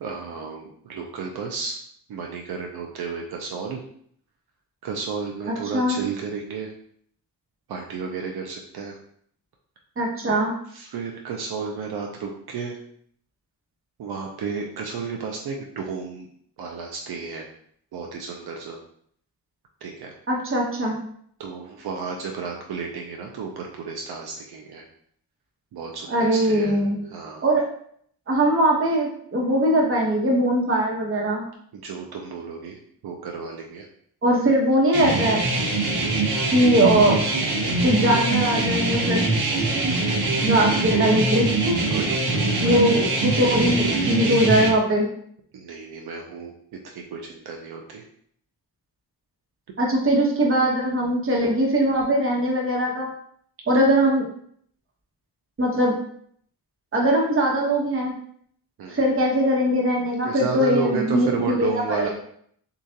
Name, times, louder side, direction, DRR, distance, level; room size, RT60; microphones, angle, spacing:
voice 1, 0.0-1.8 2.1-3.8 4.8-6.7 7.7-9.0 10.7-12.8 14.0-16.3 16.6-17.5 17.9-18.8 19.8-20.1 21.4-24.8 25.7-26.8 27.1-27.5 31.7-32.8 33.0-33.9 39.7-41.0 41.9-43.0 45.5-46.5 46.8-48.0 58.8-59.1 60.2-62.1, right 5 dB, 70° right, 0 dB, 0.7 m, -32 dB
voice 2, 5.5-6.0 10.0-10.5 20.3-21.0 26.1-27.0 27.4-27.6 28.3-31.5 34.2-35.4 36.5-37.2 37.6-39.3 40.4-41.9 42.6-45.1 49.8-53.1 53.7-54.3 55.6-56.0 56.9-58.1 58.9-62.1, right 1 dB, 35° right, -1 dB, 1.1 m, -21 dB
sound 1, 34.9-44.7, right 2 dB, 85° right, 1.5 m, -23 dB
6.7 x 2.5 x 2.8 m, 0.64 s
wide cardioid pair, 145°, 39 cm